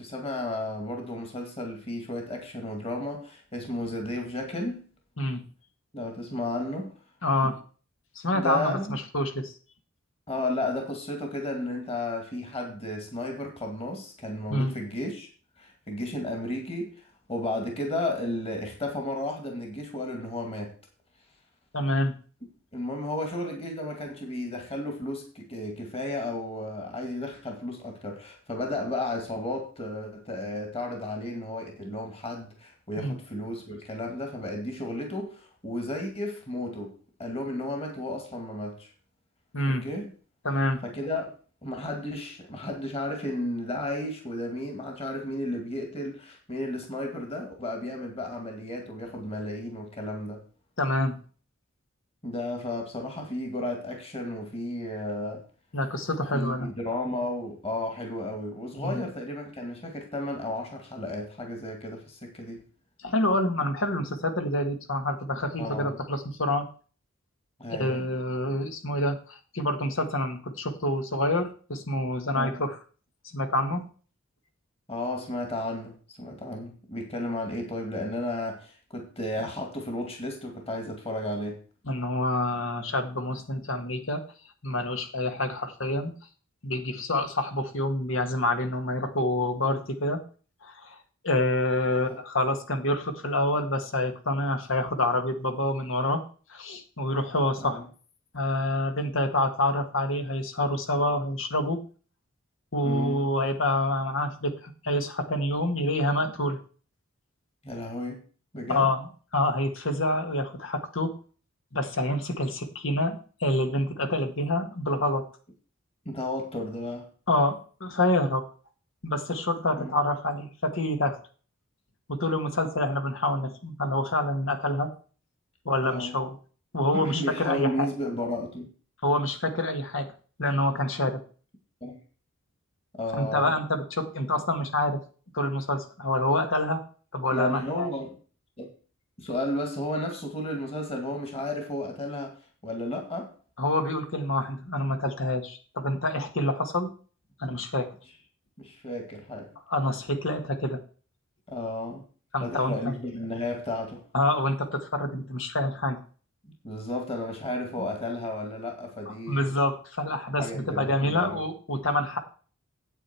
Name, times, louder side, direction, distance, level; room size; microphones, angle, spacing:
voice 1, 0.0-4.8 5.9-6.9 7.4-7.5 8.3-9.0 10.3-15.3 15.6-17.0 17.3-20.7 22.7-36.9 37.2-38.9 39.7-40.1 40.8-41.3 41.6-50.4 52.2-55.4 56.3-62.6 65.6-66.0 67.6-68.1 72.3-72.6 74.9-81.6 91.9-92.2 97.6-97.8 102.8-103.3 107.6-108.2 108.5-108.9 116.1-117.1 119.8-119.9 125.8-126.2 126.9-128.7 131.8-132.0 132.9-133.5 137.3-138.1 138.6-138.7 139.2-142.4 142.6-143.3 148.6-149.5 151.5-152.0 152.4-154.0 156.4-159.5 160.4-161.4, left 1 dB, 30° left, 2.3 m, -33 dB
voice 2, 7.2-7.6 8.2-9.5 14.5-14.7 21.7-22.1 33.0-33.2 39.5-39.9 40.4-40.8 50.8-51.2 55.7-56.7 58.8-59.0 63.0-66.7 67.8-72.8 73.3-73.8 81.9-84.2 84.6-86.1 86.6-90.2 90.6-91.0 91.2-96.2 96.5-97.8 98.3-101.8 102.7-106.6 108.7-109.1 109.3-111.1 111.7-115.2 117.3-118.4 119.0-121.2 122.1-124.9 125.7-126.3 126.7-127.9 129.0-130.1 130.4-131.2 133.1-135.0 135.3-136.8 137.1-137.9 143.6-146.9 147.4-147.9 149.7-150.8 152.3-152.9 154.1-156.0 157.8-157.9 159.1-162.2, left 1 dB, 70° left, 1.8 m, -27 dB
9.1 x 8.6 x 4.5 m
head